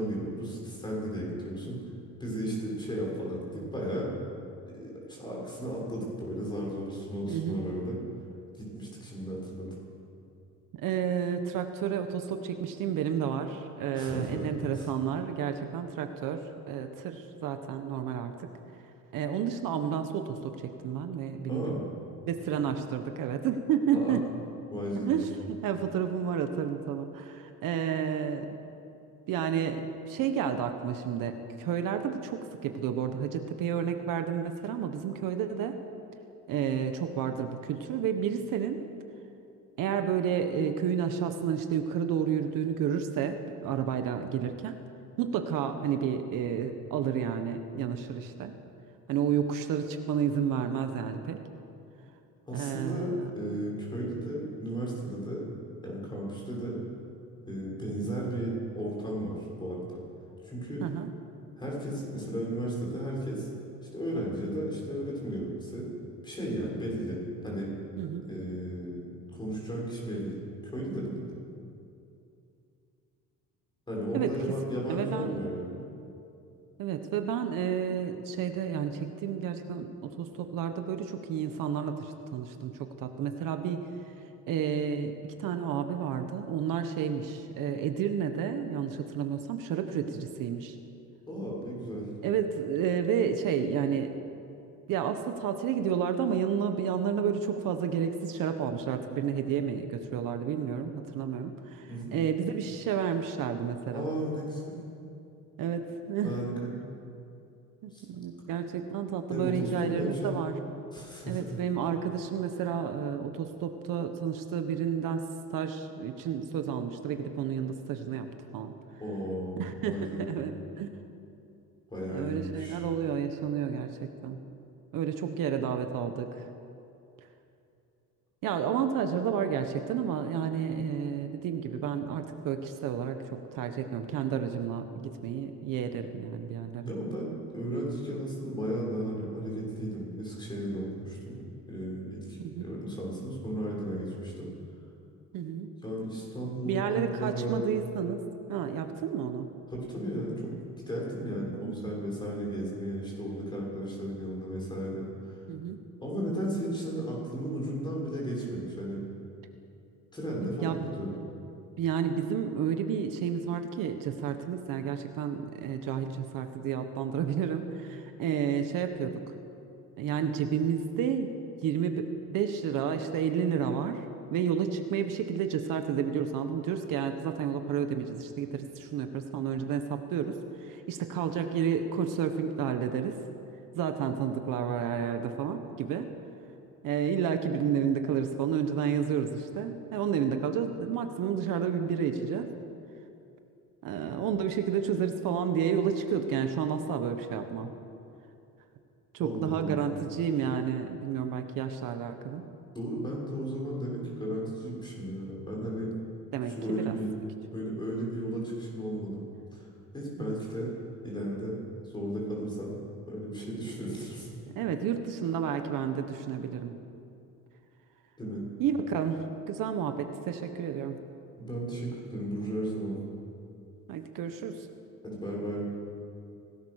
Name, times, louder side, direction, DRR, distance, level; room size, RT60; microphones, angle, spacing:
voice 1, 0.0-1.8 2.2-4.1 4.7-8.0 8.6-9.7 13.9-14.4 14.7-14.9 21.5-21.9 23.9-24.2 24.7-25.2 52.4-55.4 55.8-56.8 57.4-60.0 60.4-60.8 61.6-63.5 63.9-65.9 66.2-67.2 67.4-67.7 68.3-70.4 70.7-71.4 73.9-75.7 91.3-92.1 101.9-102.2 103.9-104.7 106.2-106.7 107.9-108.1 109.3-110.4 110.9-111.6 119.0-120.5 121.9-122.9 136.9-141.4 141.7-144.5 145.8-147.7 149.7-150.5 150.9-155.4 156.0-159.0 160.1-161.2 199.2-199.8 202.8-205.9 206.5-207.1 207.5-209.2 209.5-209.7 209.9-210.7 211.0-211.6 211.8-212.8 213.1-214.3 218.2-218.4 221.4-223.0 225.0-225.7, right 1 dB, 15° left, -3 dB, 6.8 m, -34 dB
voice 2, 7.3-7.6 10.7-18.5 19.1-21.8 22.3-24.2 24.9-28.5 29.3-35.8 36.5-38.8 39.8-44.7 45.2-48.5 49.1-51.4 52.5-53.3 60.8-61.1 68.0-68.2 74.1-74.3 74.9-75.4 76.8-83.8 84.5-85.1 85.4-90.7 92.2-94.1 94.9-104.1 105.6-105.8 106.1-106.3 107.8-110.5 111.3-115.2 115.5-118.7 119.6-120.9 122.1-124.4 124.9-126.3 128.4-136.9 142.4-142.6 145.3-145.7 146.7-148.2 148.5-149.5 151.6-151.7 155.5-155.8 160.4-160.8 161.8-169.3 170.0-171.3 171.6-174.1 174.3-183.2 183.7-186.1 186.8-192.5 193.8-197.7 199.1-202.4 206.3-206.5 206.8-206.9 210.2-210.3 214.5-216.7 218.6-221.0 223.9-224.7, right 8 dB, 65° right, 7 dB, 1.5 m, -31 dB
26.0 x 18.0 x 6.7 m, 2.7 s
cardioid pair, 150°, 35 cm